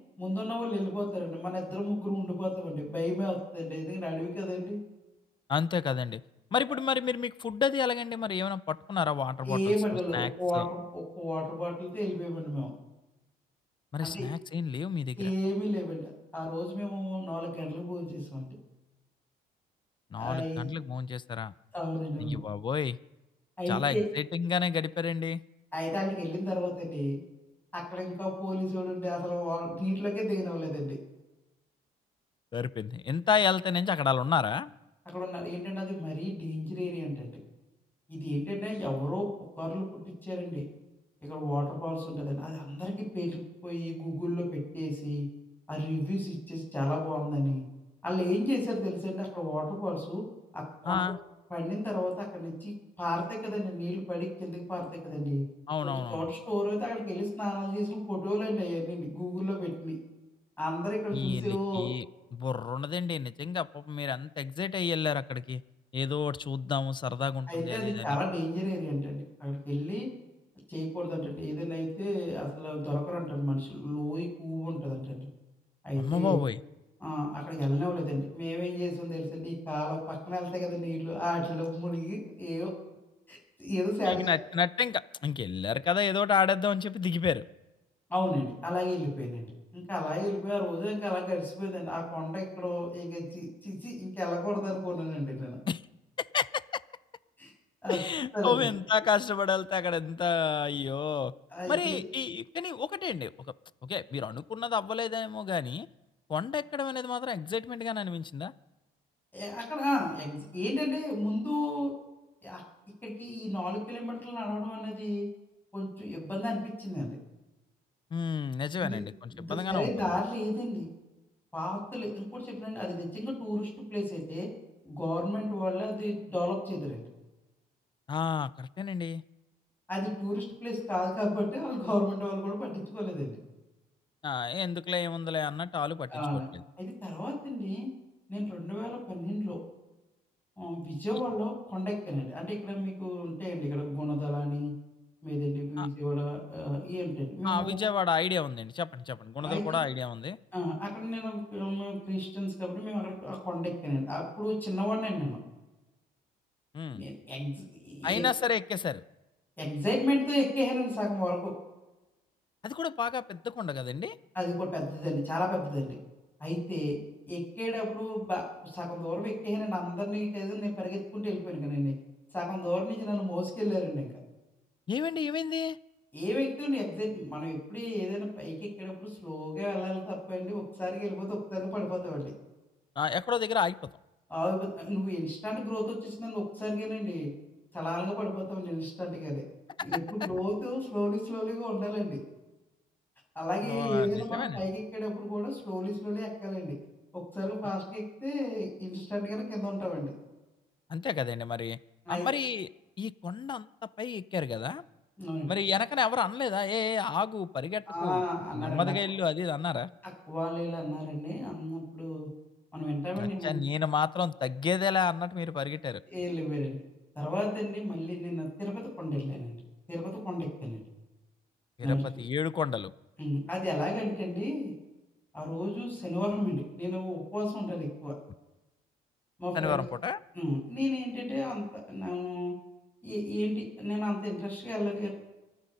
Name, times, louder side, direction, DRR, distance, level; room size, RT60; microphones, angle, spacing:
voice 1, 0.2-4.8 9.4-12.7 14.0-14.3 15.2-18.6 20.2-20.7 21.7-22.4 23.6-24.0 25.7-27.2 27.7-31.0 35.1-37.4 38.1-39.3 39.6-40.6 41.2-45.3 45.7-47.6 48.0-50.2 50.5-51.1 51.5-55.4 55.8-60.0 60.6-61.9 67.5-70.1 70.7-75.3 75.8-76.4 77.0-82.7 83.3-84.3 88.1-95.6 97.4-97.5 97.8-98.0 98.3-98.7 101.5-102.0 109.3-111.9 112.4-112.6 113.0-115.3 115.7-117.2 118.8-119.0 119.3-120.9 121.5-124.5 124.8-127.1 129.9-133.4 136.1-136.5 136.8-137.9 138.3-139.6 140.6-144.7 145.2-147.8 149.4-149.8 150.5-155.4 156.9-158.3 159.6-161.5 164.3-166.0 166.4-167.0 167.3-171.9 172.3-174.1 176.1-182.3 184.3-187.3 187.7-189.4 189.8-192.2 193.4-196.8 197.1-200.1 202.1-202.3 205.2-205.5 207.9-208.9 210.3-212.3 212.7-213.6 216.1-216.8 217.2-219.6 219.9-220.8 221.8-222.0 223.2-224.7 225.3-228.1 229.4-229.8 230.3-232.6 233.0-235.1, left 1 dB, 10° left, -2 dB, 7.3 m, -33 dB
voice 2, 5.5-6.2 6.5-9.7 10.1-10.6 13.9-15.2 20.1-21.5 22.2-23.0 23.7-25.4 32.5-34.7 50.9-51.2 55.7-56.2 61.1-62.1 62.3-65.6 65.9-68.2 76.0-76.6 84.0-87.5 95.7-95.8 96.2-96.8 97.9-101.3 101.7-103.3 103.8-105.9 106.3-108.5 118.1-119.9 128.1-129.2 134.2-136.3 136.5-136.6 145.8-145.9 147.4-150.4 156.7-157.0 158.0-159.0 162.6-164.2 174.9-175.8 183.0-183.9 189.8-190.0 193.6-194.6 200.9-201.8 202.1-202.7 203.0-203.7 204.0-204.8 205.5-208.2 208.5-209.9 213.2-216.0 221.8-222.9 229.5-230.2, left 6 dB, 30° left, 20 dB, 0.5 m, -30 dB
25.0 x 9.9 x 5.3 m, 1.1 s
cardioid pair, 110°, 17 cm